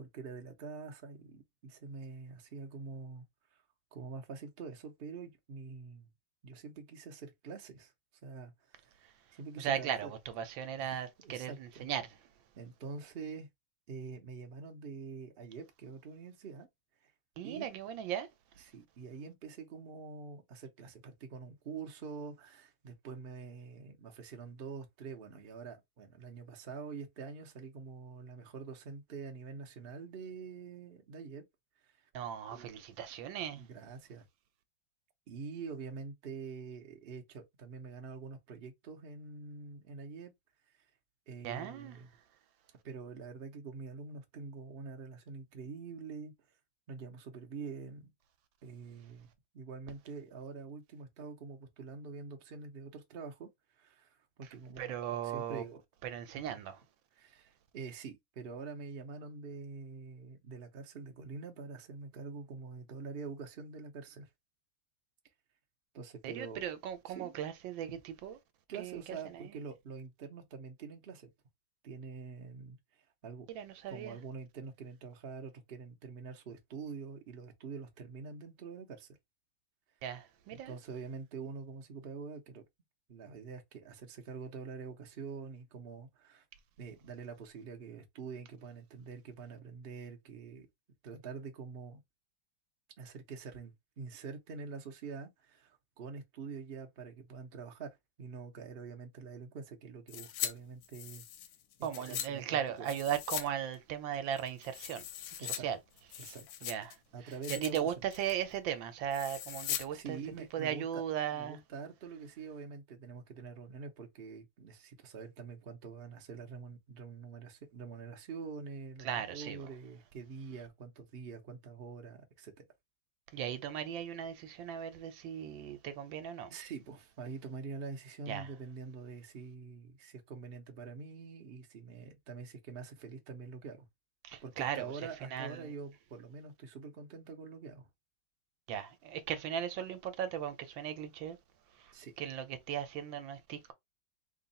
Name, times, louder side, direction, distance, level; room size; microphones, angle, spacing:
voice 1, 0.0-3.2 3.9-6.1 6.4-7.9 8.2-8.9 9.3-10.1 10.8-11.8 12.6-13.5 13.9-16.7 17.0-17.1 17.4-17.6 18.6-31.4 31.8-31.9 32.5-32.8 33.6-34.3 35.3-40.3 41.3-42.1 42.8-46.3 46.9-48.1 48.6-53.5 53.8-55.8 57.2-64.3 65.9-66.6 67.1-67.3 68.7-71.3 71.8-72.8 73.2-73.5 73.9-79.1 80.5-82.6 83.1-86.4 86.8-90.7 91.0-92.0 93.0-101.2 102.1-102.9 105.4-105.7 106.2-106.4 107.1-108.0 109.9-111.0 111.4-122.6 126.5-133.9 134.4-137.9 141.9-142.1, right 5 dB, 60° right, 0.6 m, -46 dB
voice 2, 9.0-12.2 17.4-18.3 32.1-33.6 41.4-42.0 54.4-54.5 54.8-55.6 56.0-56.8 66.2-68.4 68.8-69.6 73.5-74.2 80.0-80.8 101.8-105.8 106.1-106.4 106.6-111.6 119.0-119.7 123.3-126.5 128.3-128.5 134.2-135.7 138.7-141.4 141.7-143.7, right 9 dB, 75° right, 1.4 m, -38 dB
sound 1, 100.1-100.5 100.8-102.3 102.9-103.5 103.7-103.8 104.3-105.6 106.0-106.9 107.3-107.8 108.1-108.4 109.1-109.9 110.1-110.2, left 10 dB, 90° left, 1.4 m, -40 dB
3.5 x 2.3 x 4.0 m
omnidirectional pair, 2.1 m